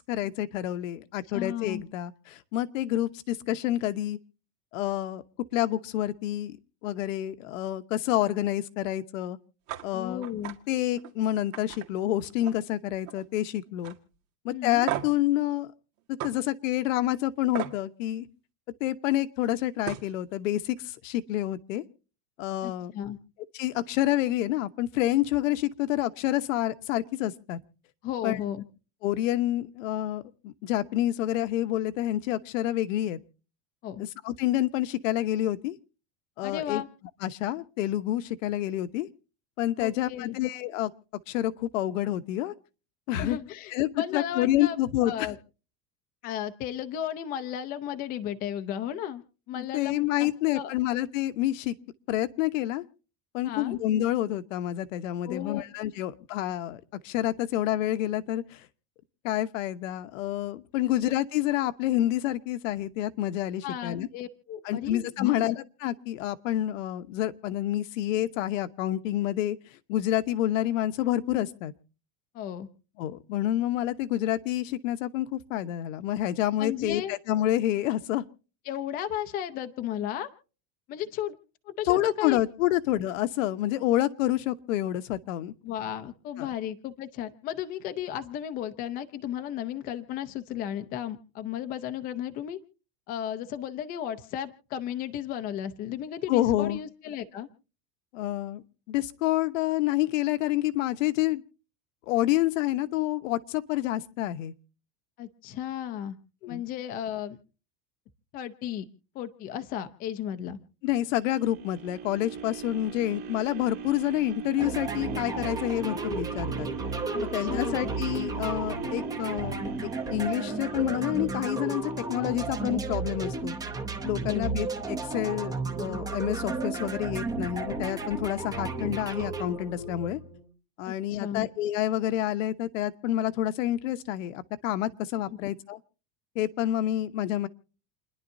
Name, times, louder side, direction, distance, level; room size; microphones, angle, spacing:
voice 1, 0.1-4.2 4.7-5.2 5.5-6.6 6.8-9.4 9.8-10.3 10.7-13.9 14.4-15.7 16.1-18.3 18.8-21.8 22.4-22.9 23.5-27.6 28.2-28.4 29.0-33.2 34.0-35.8 36.4-36.8 37.2-39.1 39.6-40.9 41.3-42.5 43.1-43.4 43.7-45.3 49.5-51.7 52.1-52.8 53.3-58.7 59.2-64.1 64.6-69.6 69.9-71.7 73.0-78.2 81.8-85.5 86.4-86.5 96.3-96.8 98.1-101.4 102.1-104.5 106.4-106.6 110.8-116.7 117.3-119.6 119.8-123.5 124.0-130.2 130.8-135.8 136.3-137.5, left 14 dB, 75° left, 1.0 m, -28 dB
voice 2, 1.3-1.8 9.9-10.5 14.5-14.9 22.6-23.2 28.0-28.6 33.8-34.0 36.4-36.9 39.8-40.4 43.2-44.8 45.0-45.4 46.2-50.7 53.4-53.8 55.3-55.6 60.8-61.0 63.6-65.5 72.3-72.7 76.6-77.2 78.7-80.3 80.9-81.4 81.7-82.4 85.6-92.6 93.1-97.5 105.2-106.2 106.5-107.4 108.3-108.9 109.1-110.6 117.1-117.9 124.2-124.5 130.8-131.5 135.2-135.4, left 10 dB, 25° left, 0.6 m, -34 dB
sound 1, 9.7-9.8 10.2-10.6 11.0-11.1 11.5-12.7 13.0-13.4 13.8-14.0 14.9-15.2 16.2-16.3 17.5-17.8 19.4-19.5 19.8-20.1, right 13 dB, 80° right, 2.0 m, -35 dB
sound 2, 111.2-123.3 123.8-123.9, right 9 dB, 25° right, 2.1 m, -41 dB
sound 3, 114.6-130.5, right 3 dB, 10° right, 0.8 m, -33 dB
29.0 x 11.0 x 2.7 m
supercardioid pair, 180°, 39 cm